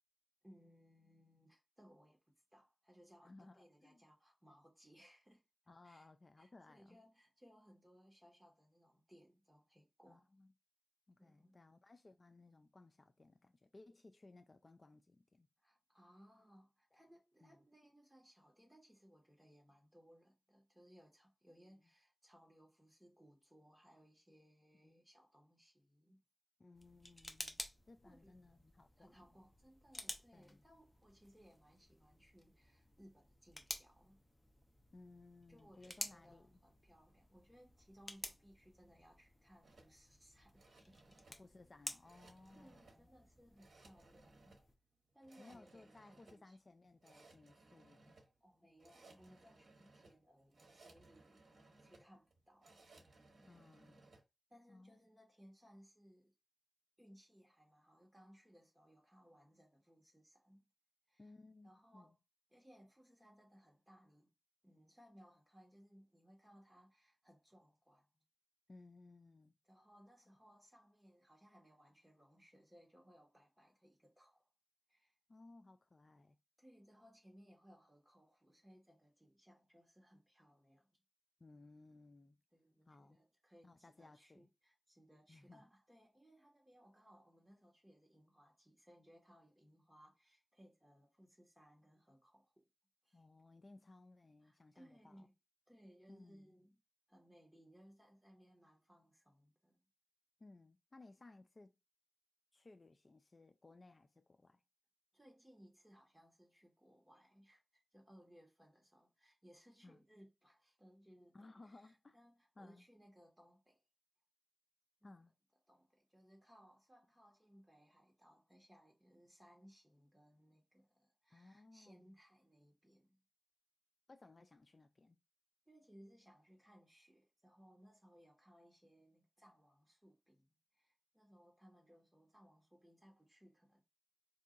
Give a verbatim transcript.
嗯，这个我也不知道，它就叫都被人家叫毛姐。啊，OK，好可所以就爱哦。就有很多小小的那种店都可以逛。嗯，OK，对嗯，啊，我蛮喜欢那种逛小店的感觉，比起去那个观光景点。哦，它那它嗯那边就算小店，但其实我觉得也蛮多人的，就是有潮有一些嗯潮流服饰、古着，还有一些嗯小东西。嗯，日我觉得本真的很好逛诶。很好逛，真的对，对，但我其实也蛮喜欢去日本的近郊，就嗯，比如我觉得说哪里？真的很漂亮。我觉得其中一个必须真的要去看富士山，富士山哦，对，真的是很漂亮。但是你有住要有点在富士山运气。前面的民宿吗？哦，没有，我们再去一天而已，所以其实看不到。嗯，但是就哦，是那天算是运气还蛮好，就刚去的时候有看到完整的富士山，然嗯嗯后而且富士山真的很大，你嗯虽然没有很靠近，就是你会看到它很壮观。嗯嗯，然后那时候上面好像还没完全融雪，所以就会有白白的一个头。哦，好可爱。对，之后前面也会有河口湖，所以整个景象就是很漂亮。嗯，对，我觉好，得可以值那我下次要去。得去，值得去啊！对，因为它那边我刚好我们那时候去也是樱花季，所以你就会看到有樱花配着富士山跟河口湖。哦，一定超美，想象得到。对对，就嗯是很美丽，你就是在在那边蛮放松的。嗯，那你上一次去旅行是国内还是国外？最近一次好像是去国外，就二月份的时候，也是去嗯，日本，都是去日本。那我是嗯去那个东北，日嗯本的东北，就是靠算靠近北海道，再下来就是山形跟那个哦，仙台那一边。为什么会想去那边？因为其实是想去看雪，之后那时候也有看到一些那个藏王树冰，那时候他们就说藏王树冰再不去可能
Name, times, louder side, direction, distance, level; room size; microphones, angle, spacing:
voice 1, 0.4-2.2 2.5-5.4 5.8-6.1 6.4-10.4 11.2-11.6 15.6-26.2 28.0-28.3 29.0-34.2 35.5-41.2 42.5-44.6 45.1-46.6 48.4-51.4 51.8-52.8 53.1-53.6 54.5-56.3 57.0-60.6 61.1-61.2 61.6-62.1 62.5-64.3 64.6-68.2 69.6-74.5 74.9-75.1 76.6-81.0 82.5-92.7 93.0-93.2 94.4-95.3 95.7-96.8 97.1-99.9 105.1-113.8 115.0-115.1 115.7-123.2 125.7-133.8, equal, 10° right, 1.6 m, -65 dB
voice 2, 3.2-4.0 5.7-7.0 10.1-10.5 11.1-15.5 16.9-17.0 17.4-17.6 21.6-21.8 24.8-25.0 26.6-29.2 30.3-30.6 34.9-36.6 41.4-43.1 45.4-48.2 51.6-51.9 53.5-54.1 54.7-55.0 61.2-62.2 68.7-69.5 75.3-76.4 81.4-82.4 82.9-83.2 83.6-84.5 85.3-85.7 93.1-95.3 96.1-96.5 100.4-101.8 102.5-104.6 109.8-110.0 111.3-112.2 112.6-112.8 115.0-115.3 121.3-122.2 124.1-125.2, left 2 dB, 45° left, 0.3 m, -61 dB
sound 1, 26.7-44.8, left 1 dB, 15° left, 0.7 m, -53 dB
sound 2, 39.6-54.2, right 3 dB, 90° right, 0.7 m, -65 dB
4.6 x 2.7 x 2.5 m
cardioid pair, 55°, 0 cm